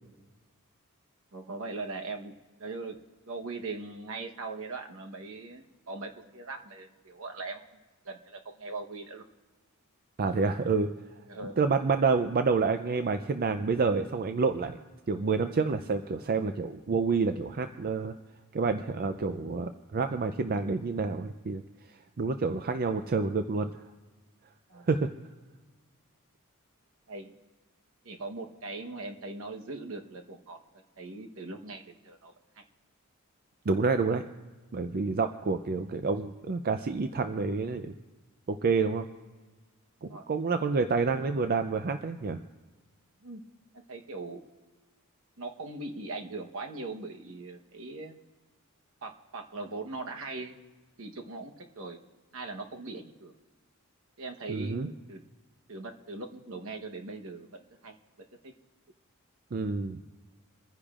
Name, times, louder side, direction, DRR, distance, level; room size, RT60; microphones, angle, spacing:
voice 1, 1.3-2.3 2.6-2.9 3.3-7.6 8.0-9.2 11.3-11.6 24.7-24.9 27.1-27.3 28.0-30.6 31.0-32.3 40.1-40.2 43.2-43.4 43.9-44.4 45.4-48.2 49.0-50.6 51.0-52.0 52.3-53.3 54.2-55.2 55.7-57.5 57.8-58.0 58.4-58.5, right 3 dB, 70° right, 4 dB, 1.0 m, -40 dB
voice 2, 10.2-10.9 11.6-14.8 15.1-18.1 18.5-21.6 22.2-23.7 24.9-25.1 33.7-34.2 34.7-37.9 38.5-39.1 40.0-42.4 54.5-54.9 59.5-60.0, right 4 dB, 45° right, 8 dB, 0.5 m, -28 dB
28.5 x 10.0 x 2.4 m, 1.3 s
head